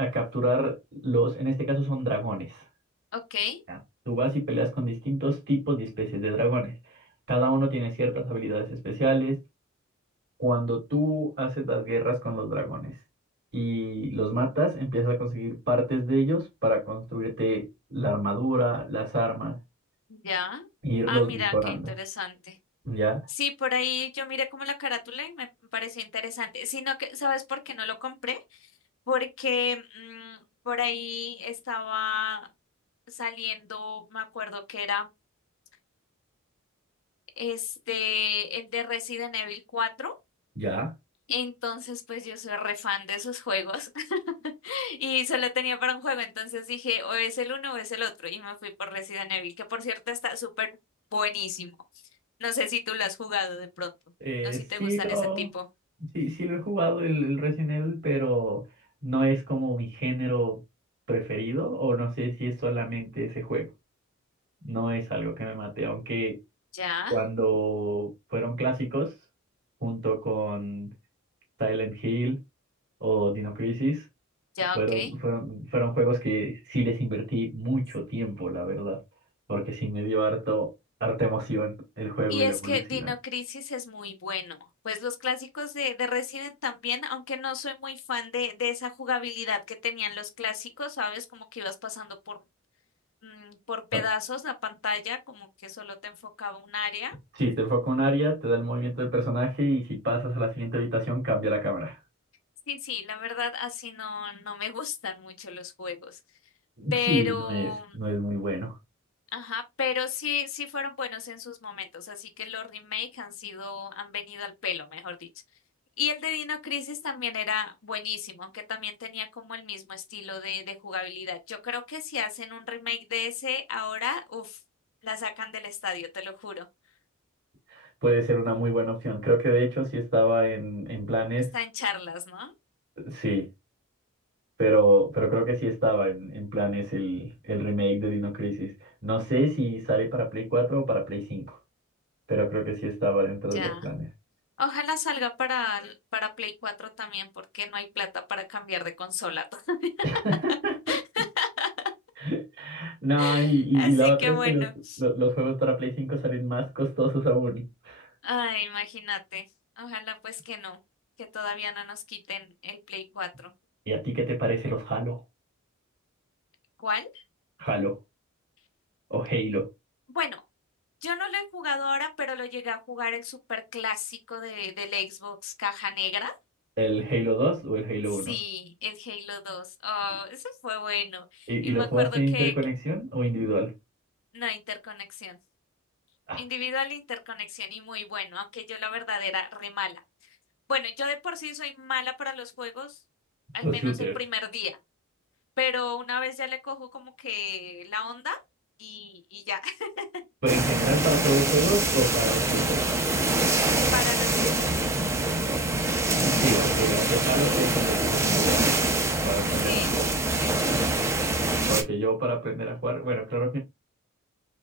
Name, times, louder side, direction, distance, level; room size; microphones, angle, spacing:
voice 1, 0.0-2.6 3.7-3.8 4.1-6.7 7.3-9.4 10.4-12.9 13.5-19.6 20.8-21.9 22.8-23.2 40.6-40.9 54.2-55.5 56.1-58.6 59.0-60.6 61.1-63.7 64.6-66.4 67.1-69.1 69.8-70.9 71.6-72.4 73.0-74.0 74.7-79.0 79.5-80.7 81.0-83.1 93.9-94.0 97.4-102.0 106.8-108.7 127.7-131.5 133.0-133.5 134.6-141.6 142.3-144.1 150.0-151.0 152.2-154.6 155.0-158.1 163.9-165.2 167.6-168.0 169.1-169.7 176.8-178.4 181.5-183.7 186.3-186.4 193.6-194.2 200.4-202.9 206.2-208.7 209.2-210.1 211.7-213.6, right 1 dB, 55° right, 2.1 m, -27 dB
voice 2, 3.1-3.6 20.1-20.7 21.1-22.6 23.4-25.5 25.7-28.4 29.1-30.4 30.7-32.5 33.1-35.1 37.4-40.1 41.3-44.2 44.6-50.7 51.1-51.7 52.4-53.9 54.4-55.2 55.5-55.7 66.7-67.2 74.6-75.1 82.3-84.6 84.8-92.3 93.2-97.2 102.7-106.2 106.9-108.0 109.3-115.3 116.0-124.6 125.0-126.7 131.5-132.5 143.5-143.9 144.6-147.3 147.5-150.1 150.9-151.7 153.2-155.0 158.2-159.4 159.8-160.8 161.3-163.5 166.8-167.1 170.1-170.4 171.0-176.3 178.3-182.5 184.3-185.4 186.4-190.0 190.7-193.0 193.5-193.9 194.2-194.8 195.6-198.4 198.8-200.1 200.6-200.8 203.9-204.8 209.6-210.0 210.4-210.9, left 6 dB, 70° left, 0.8 m, -32 dB
sound 1, 200.5-211.8, right 2 dB, 15° right, 0.6 m, -25 dB
5.0 x 3.5 x 2.2 m
head